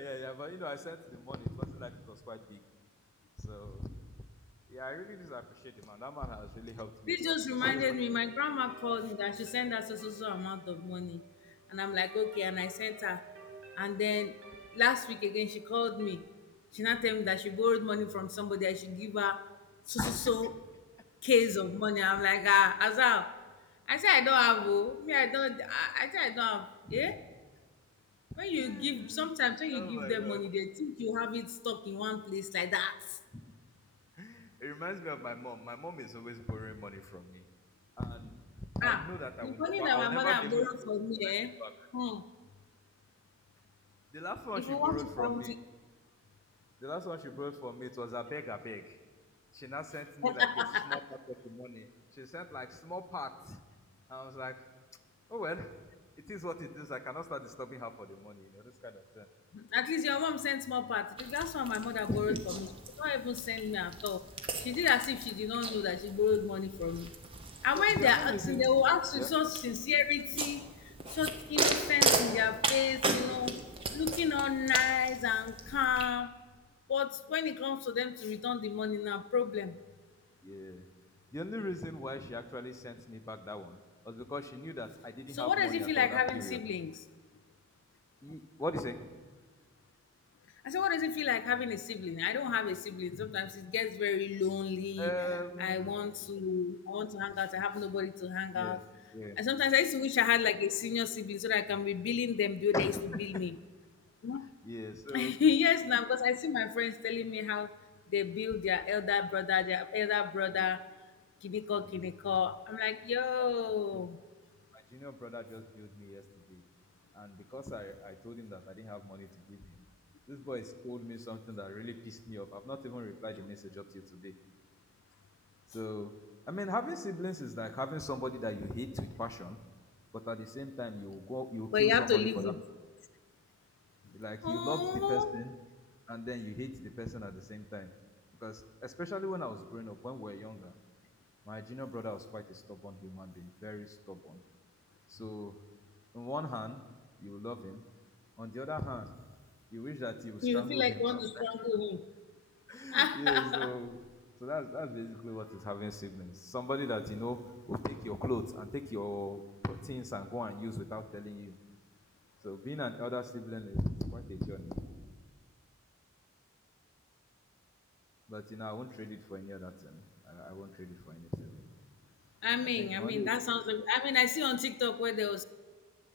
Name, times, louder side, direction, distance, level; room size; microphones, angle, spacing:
voice 1, 0.0-2.6 3.4-3.9 4.7-7.9 20.0-20.3 26.8-27.2 28.6-29.3 29.7-30.4 34.2-37.5 38.0-38.4 38.8-41.3 41.6-41.7 44.1-45.5 46.8-49.0 49.5-51.0 51.3-51.9 52.1-53.6 54.1-54.6 55.3-55.7 56.3-59.3 62.1-62.4 67.7-68.6 69.1-69.3 80.4-80.9 81.3-83.8 84.0-86.6 88.2-89.0 95.0-95.9 98.5-98.8 99.1-99.4 102.7-103.0 103.3-103.4 104.4-105.3 110.5-110.7 111.7-112.0 113.4-113.5 113.9-114.0 114.7-116.6 117.1-119.8 120.3-124.3 125.7-126.1 126.5-129.6 130.1-132.5 134.1-135.5 136.1-137.9 138.4-140.8 141.5-144.4 145.1-145.5 146.1-146.8 147.2-147.8 148.4-149.1 149.7-151.4 152.7-154.0 154.4-157.4 157.7-161.6 162.4-164.7 168.3-171.5 172.8-173.3, left 1 dB, 15° left, 0.6 m, -41 dB
voice 2, 7.1-11.2 11.7-13.2 13.8-14.4 14.7-16.2 16.7-19.5 19.9-20.0 20.3-20.5 21.2-23.4 23.9-27.2 28.4-33.0 38.8-39.1 39.4-41.5 41.9-42.2 44.6-45.5 50.2-51.0 59.5-62.3 63.0-64.3 64.6-67.1 67.6-70.7 71.1-73.6 73.9-76.4 76.9-79.8 85.3-87.0 90.6-95.1 95.6-98.8 99.4-102.9 103.3-103.6 104.2-104.5 105.1-107.7 108.1-110.9 111.4-114.2 131.7-132.6 134.4-135.4 150.4-152.1 152.9-153.7 172.4-175.4, left 8 dB, 60° left, 0.3 m, -31 dB
sound 1, 7.6-16.2, right 3 dB, 90° right, 1.7 m, -52 dB
sound 2, 61.2-76.1, right 3 dB, 25° right, 1.0 m, -36 dB
11.5 x 7.0 x 9.4 m
head